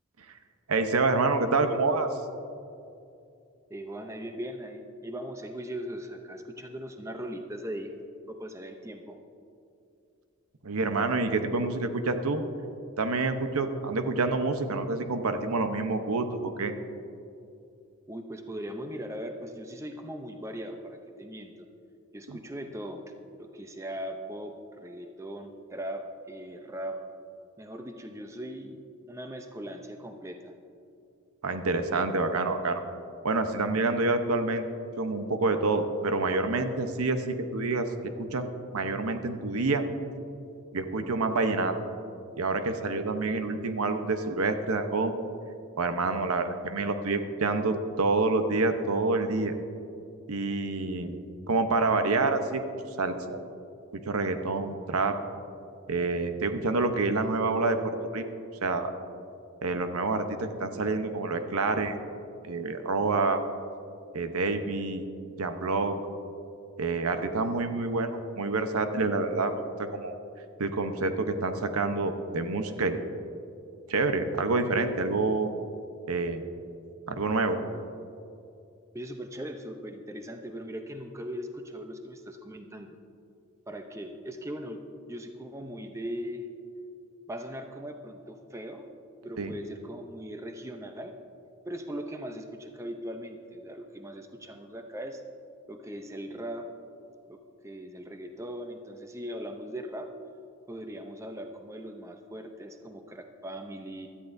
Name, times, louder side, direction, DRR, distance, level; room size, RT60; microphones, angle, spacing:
voice 1, 0.7-2.1 10.6-12.4 13.0-16.7 22.3-22.4 31.4-32.8 33.2-34.6 35.0-38.5 38.7-39.8 40.7-41.8 42.4-45.2 45.8-49.5 50.3-51.2 51.5-52.6 53.0-53.4 53.9-55.2 55.9-58.2 58.6-58.9 59.6-62.0 62.4-63.4 64.1-65.1 65.4-66.0 66.8-70.1 70.6-73.0 73.9-75.5 76.1-76.4 77.1-77.6 89.4-89.6, right 3 dB, 85° right, 7 dB, 0.8 m, -27 dB
voice 2, 3.7-7.9 8.3-9.2 18.1-21.5 22.1-23.0 23.4-24.5 24.8-27.0 27.6-28.8 29.1-30.5 50.9-51.0 78.9-83.0 83.7-86.5 87.3-88.8 89.2-91.1 91.7-95.2 95.7-96.7 97.3-97.4 97.6-100.1 100.7-104.1, equal, 15° right, 5 dB, 0.6 m, -39 dB
17.0 x 12.5 x 2.6 m, 2.6 s
head